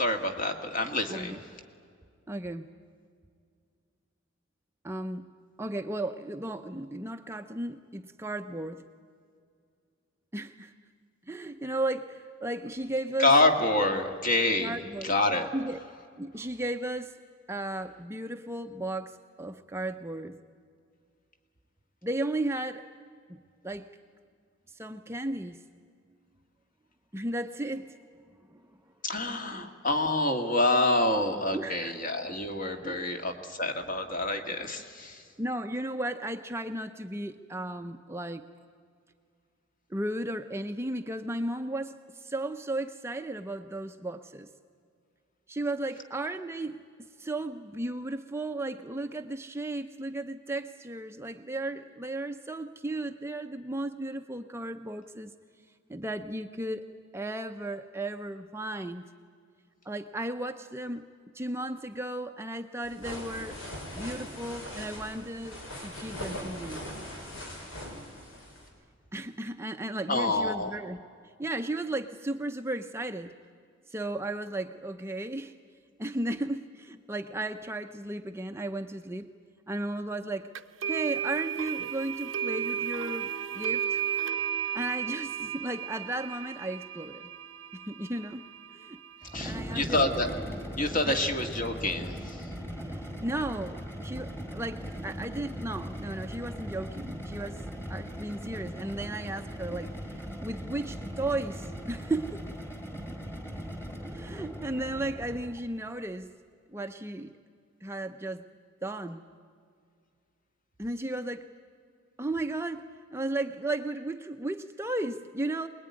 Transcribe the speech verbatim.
Sorry about that, but I'm listening. Okay. Um, okay, well, no, not carton, it's cardboard. You know, like, like she gave us... Cardboard, okay, cardboard. Got it. She gave us a beautiful box of cardboard. They only had, like, some candies. That's it. Oh, wow. Okay, yeah, you were very upset about that, I guess. No, you know what? I try not to be um like rude or anything because my mom was so so excited about those boxes. She was like, "Aren't they so beautiful? Like, look at the shapes, look at the textures. Like, they are they are so cute. They are the most beautiful card boxes that you could ever ever find." Like, I watched them two months ago and I thought they were beautiful and I wanted to keep them to me. and, and like, yeah, she was Oh, very, yeah, she was like super super excited. So I was like, okay. And then, like, I tried to sleep again. I went to sleep and my mom was like, "Hey, aren't you going to play with your gift?" And I just, like, at that moment I exploded. You know. And I you answered, thought that you thought that she was joking. "No." She, like, I, I didn't. No, no, no. She wasn't joking. She was uh, being serious. And then I asked her, like, with which toys? And then, like, I think she noticed what she had just done. And then she was like, "Oh my God." I was like, like, with which which toys? You know,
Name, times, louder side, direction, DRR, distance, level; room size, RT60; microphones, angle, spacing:
voice 1, 0.0-1.4 13.2-14.7 15.0-15.5 29.0-35.2 70.1-70.7 89.3-90.3 90.8-92.4, left 2 dB, 40° left, 5 dB, 1.9 m, -27 dB
voice 2, 2.3-2.7 4.8-5.3 5.6-8.8 10.3-10.7 11.2-13.3 14.6-15.1 15.5-15.8 16.2-17.1 17.5-20.4 22.0-22.9 23.3-23.4 23.6-23.9 24.7-25.6 27.1-28.0 28.5-28.6 29.5-29.7 31.5-32.0 32.8-33.1 35.4-38.4 39.9-44.5 45.5-46.8 47.2-55.3 55.9-56.8 57.1-59.1 59.9-61.1 61.3-63.6 63.9-66.8 69.1-71.0 71.4-73.4 73.9-75.5 76.0-79.3 79.7-80.5 80.9-84.0 84.7-87.3 87.7-88.4 88.7-89.0 89.4-90.1 91.1-91.2 92.8-97.6 97.9-102.4 104.0-106.3 106.7-107.3 107.8-108.5 108.8-109.2 110.8-111.4 112.2-115.7, right 1 dB, 10° right, 6 dB, 0.6 m, -35 dB
sound 1, 62.8-68.7, left 1 dB, 70° left, 5.6 m, -40 dB
sound 2, 80.6-89.4, right 8 dB, 65° right, 0.7 m, -34 dB
sound 3, 89.2-105.7, equal, 10° left, 2.1 m, -39 dB
24.0 x 20.5 x 9.7 m, 2.2 s
head